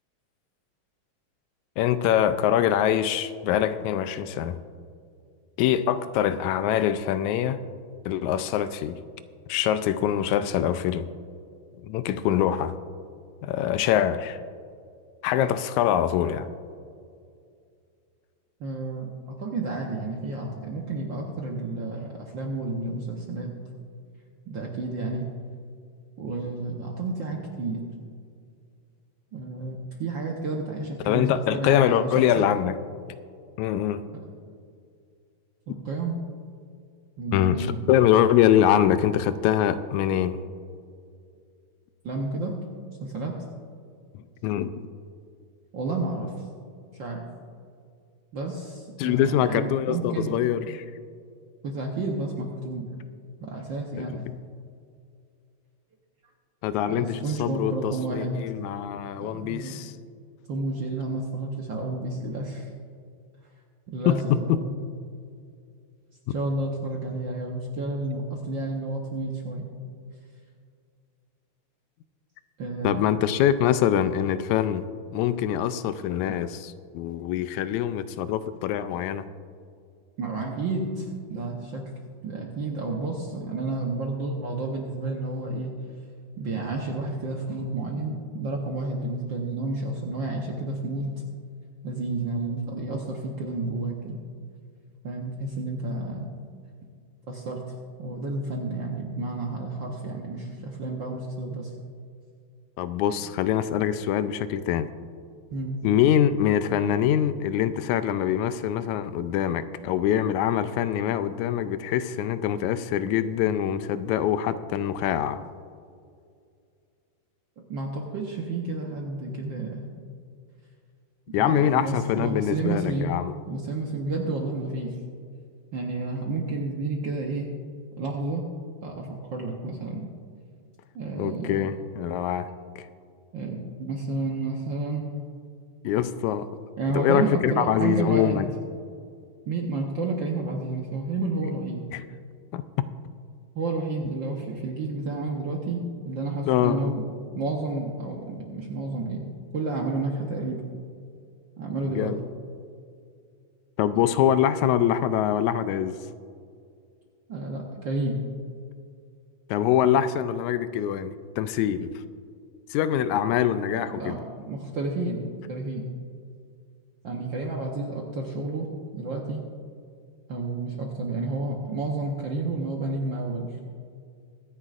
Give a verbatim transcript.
انت كراجل عايش بقالك اتنين وعشرين سنة، ايه اكتر الاعمال الفنية اللي اثرت فيك؟ مش شرط يكون مسلسل او فيلم، ممكن تكون لوحة، آه، شاعر، حاجة انت بتذكرها على طول يعني. آه، أعتقد عادي يعني في أعتقد ممكن يبقى أكتر الأفلام والمسلسلات. ده أكيد يعني. وأعتقد في حاجات كتير. آه، في حاجات كده بتعيشك طب انت لحظة القيم فيها العليا اللي مسلسل. عندك. امم في القيم امم القيم العليا اللي عندك انت خدتها منين؟ الأفلام وكده مسلسلات. امم والله ما أعرف، مش عارف. بس مش بتسمع آه، كرتون يا اسطى وانت ممكن. صغير؟ كنت أكيد بسمع كرتون، ده أساسي يعني. ما اتعلمتش سبونج الصبر بوب رقم واحد. والتصميم مع وان بيس؟ توم وجيري، لا ما اتفرجتش على ون بيس للأسف. للأسف يعني. بس إن شاء الله أتفرج عليه. أيوة، المشكلة اللي موقفني يعني إن هو طويل شوية. طب ما انت آه، شايف مثلا ان الفن ممكن يأثر في الناس ويخليهم يتصرفوا بطريقة معينة؟ ما أكيد. ده شكل ده أكيد. أو بص يعني أنا برضو الموضوع بالنسبة لي إن هو إيه، بيعيش الواحد كده في مود معين. ده رقم واحد بالنسبة لي، إن هو مش أصلا إن هو يعيشك كده في مود لذيذ يعني، بت- يأثر فيك كده من جواك كده. فاهم، تحس إن أنت اتأثرت. هو ده الفن يعني بمعنى حرف يعني، مش أفلام بقى ومسلسلات بس. طب بص، خليني أسألك السؤال بشكل تاني. مم. مين من الفنانين اللي انت ساعة لما بيمثل مثلا قدامك او بيعمل عمل فني ما قدامك بتحس ان انت متأثر جدا ومصدقه حتى النخاع؟ ما أعتقدش في كده حد كده. يا عم في مين احسن ممثل فنان ممثلين بالنسبة لك يا مصريين عم؟ ممثلين مصريين بجد والله ما فيش. يعني ممكن اديني كده ايه، لحظة افكر لك مثلا. اوكي، آه انا معاك. آه مثلا مثلا يا اسطى، يعني هو طب ايه رايك في تقريبا كريم اكتر عبد العزيز رقم واحد. عموما؟ مين؟ ما انا كنت اقول لك كريم عبد العزيز مثلا، هو تقريبا هو الوحيد. هو الوحيد اللي هو في, في الجيل بتاعنا دلوقتي، اللي انا حاسس فيه ان اه، هو معظم او م- مش معظم ايه، كل اعماله ناجحة تقريبا. اعماله دلوقتي. جامد. طب بص، هو اللي احسن ولا احمد ولا احمد عز؟ آه لا، كريم. طب هو اللي احسن ولا ماجد الكدواني تمثيل؟ سيبك من الاعمال والنجاح وكده. لا، مختلفين مختلفين. يعني كريم عبد العزيز اكتر شغله دلوقتي، او مش اكتر يعني، هو معظم كاريره ان هو بقى نجم اول.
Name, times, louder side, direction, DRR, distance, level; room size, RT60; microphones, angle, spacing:
voice 1, 1.8-4.6 5.6-7.6 8.1-9.0 9.5-11.1 11.8-12.8 13.4-14.4 15.2-16.5 31.1-32.8 33.6-34.0 37.3-40.4 44.1-44.7 49.0-50.9 54.0-54.2 56.6-59.9 64.1-64.2 72.8-74.9 75.1-79.2 102.8-104.9 105.8-115.4 121.3-123.3 131.2-132.5 135.8-136.5 136.9-138.5 141.9-142.0 142.5-142.6 146.5-147.0 151.9-152.2 153.8-156.0 159.5-161.9 162.7-164.2, left 10 dB, 85° left, 12 dB, 1.9 m, -24 dB
voice 2, 18.6-23.5 24.5-25.3 26.2-27.8 29.3-32.5 34.1-34.2 35.7-36.2 37.2-37.8 42.0-42.5 43.0-43.3 45.7-46.5 46.9-47.2 48.3-50.3 51.6-52.9 53.4-54.2 56.9-58.4 59.2-59.8 60.5-62.7 63.9-64.8 66.3-69.7 72.6-73.1 80.2-85.7 86.4-91.1 91.8-94.2 95.0-96.3 97.3-97.6 98.0-101.7 105.5-105.8 117.7-119.8 121.3-123.1 123.5-125.0 125.7-127.5 128.0-128.4 128.8-130.1 130.9-131.7 133.3-135.1 136.8-138.4 139.5-141.8 143.5-147.0 147.3-149.2 149.5-150.6 151.6-152.1 157.3-158.2 163.7-165.2 165.5-165.9 167.0-168.7 168.9-169.4 170.3-173.5, right 2 dB, 65° right, 0 dB, 1.2 m, -31 dB
22.5 x 9.9 x 2.5 m, 2.3 s
omnidirectional pair, 3.3 m